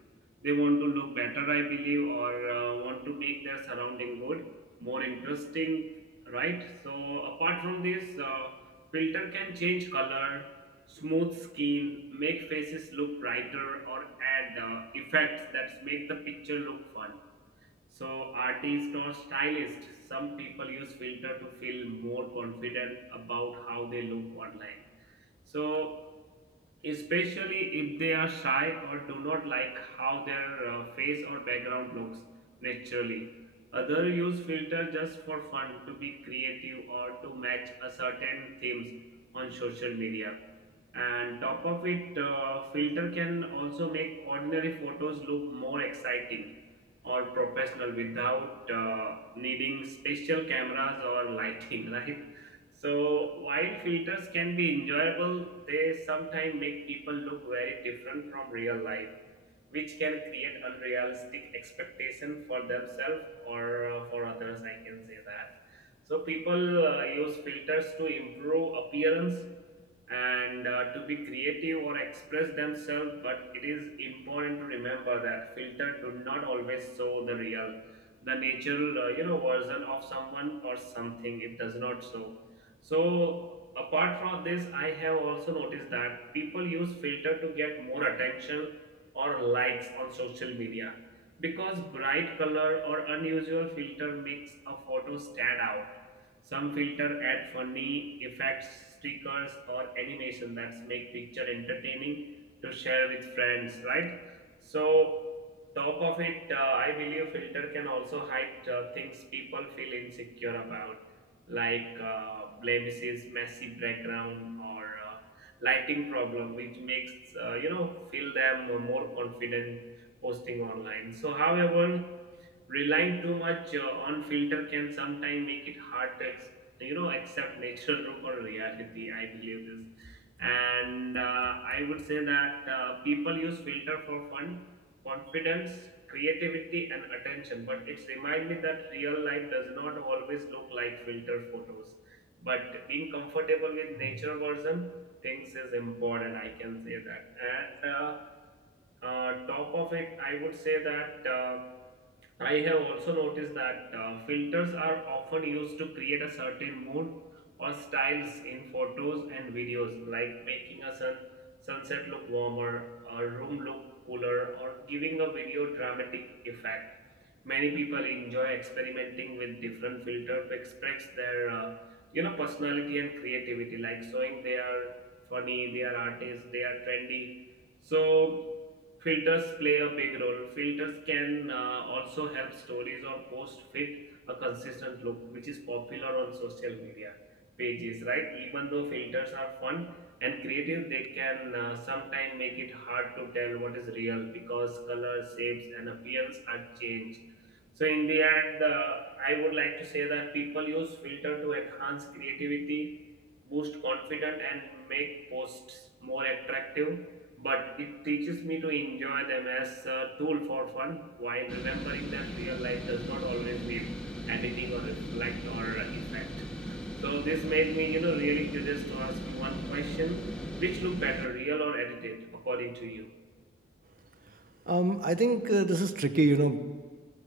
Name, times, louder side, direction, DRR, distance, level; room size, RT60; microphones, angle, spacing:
voice 1, 0.4-4.5 4.8-5.9 6.3-8.6 8.9-10.5 10.9-17.2 18.0-24.8 25.5-26.0 26.8-32.2 32.6-33.3 33.7-38.9 39.3-40.4 40.9-46.5 47.0-52.6 52.8-59.1 59.7-65.8 66.1-69.5 70.1-77.8 78.2-82.3 82.8-83.4 83.7-88.8 89.1-91.0 91.4-95.9 96.5-102.2 102.6-104.2 104.7-105.2 105.7-111.0 111.5-119.8 120.2-122.1 122.7-126.4 126.8-134.6 135.0-135.8 136.1-141.9 142.4-144.9 145.2-148.2 149.0-151.7 152.4-157.2 157.6-161.3 161.7-166.9 167.4-171.7 172.1-174.9 175.3-177.3 177.9-178.4 179.0-184.0 184.3-187.2 187.6-197.1 197.8-202.9 203.5-207.1 207.4-213.9 214.3-220.3 220.6-223.1, right 3 dB, 70° right, 8 dB, 1.4 m, -33 dB
sound 1, 211.5-221.3, equal, 5° left, 1.9 m, -38 dB
voice 2, 224.7-226.6, right 2 dB, 50° right, 10 dB, 1.2 m, -25 dB
26.0 x 13.0 x 8.0 m, 1.5 s
head